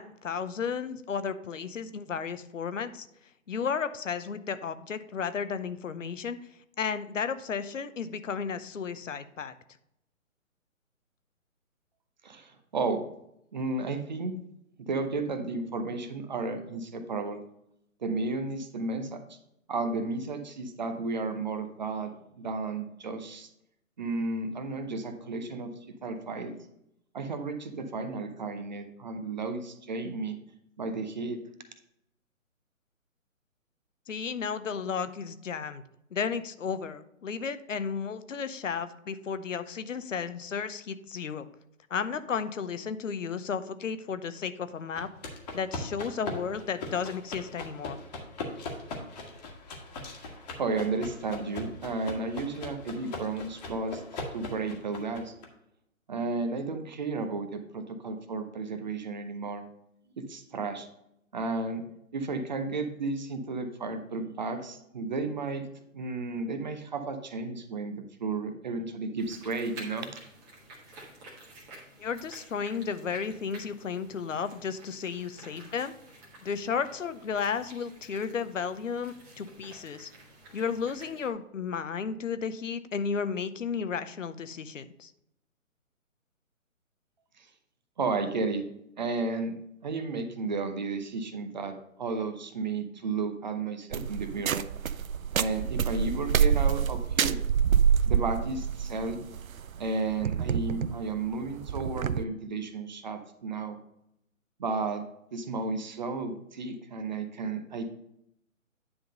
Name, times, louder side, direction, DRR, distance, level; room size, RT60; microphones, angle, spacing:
voice 1, 0.0-3.1 3.5-6.4 6.8-9.5 34.1-35.8 36.1-41.5 41.9-45.1 45.5-48.0 72.0-75.9 76.4-80.1 80.5-85.1, left 6 dB, 65° left, 12 dB, 0.7 m, -33 dB
voice 2, 12.2-13.0 13.5-14.4 14.8-17.4 18.0-19.2 19.7-23.5 24.0-25.7 26.0-26.6 27.1-30.4 30.8-31.4 50.6-54.0 54.3-55.3 56.1-59.6 60.2-60.9 61.3-61.8 62.1-65.6 65.9-70.1 87.4-87.5 88.0-88.6 89.0-89.5 89.8-94.7 95.3-97.4 98.1-99.2 99.8-103.8 104.6-105.0 105.3-107.9, right 3 dB, 35° right, 8 dB, 0.7 m, -33 dB
sound 1, 45.0-55.5, left 2 dB, 30° left, 1.5 m, -40 dB
sound 2, 69.2-81.3, right 2 dB, 15° right, 1.4 m, -51 dB
sound 3, 93.9-102.2, right 7 dB, 85° right, 0.5 m, -27 dB
9.7 x 3.7 x 5.2 m, 0.78 s
figure-of-eight pair, 145°, 41 cm